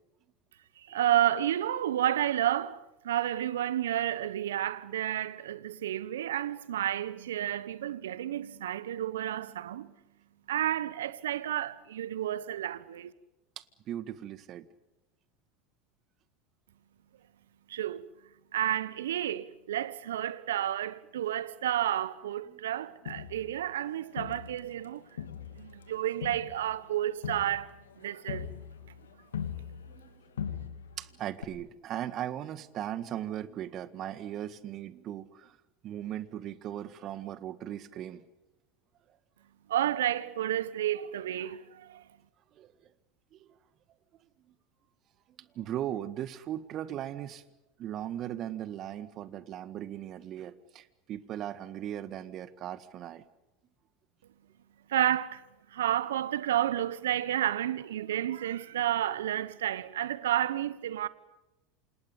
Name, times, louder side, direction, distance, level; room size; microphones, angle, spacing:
voice 1, 0.8-9.9 10.5-13.1 17.7-18.1 18.5-25.0 25.6-27.7 28.0-28.5 39.7-42.0 54.9-55.4 55.7-61.1, right 12 dB, 75° right, 1.1 m, -31 dB
voice 2, 13.6-14.7 22.5-22.6 29.9-30.1 31.0-35.6 35.8-38.2 42.5-42.7 43.3-43.5 45.4-47.4 47.8-53.2, right 11 dB, 45° right, 1.8 m, -38 dB
Crowd, 23.1-24.9 25.2-30.1 30.4-31.0 31.4-31.5, left 8 dB, 80° left, 2.7 m, -40 dB
28.0 x 27.5 x 5.4 m
hypercardioid pair, 85°, 0 cm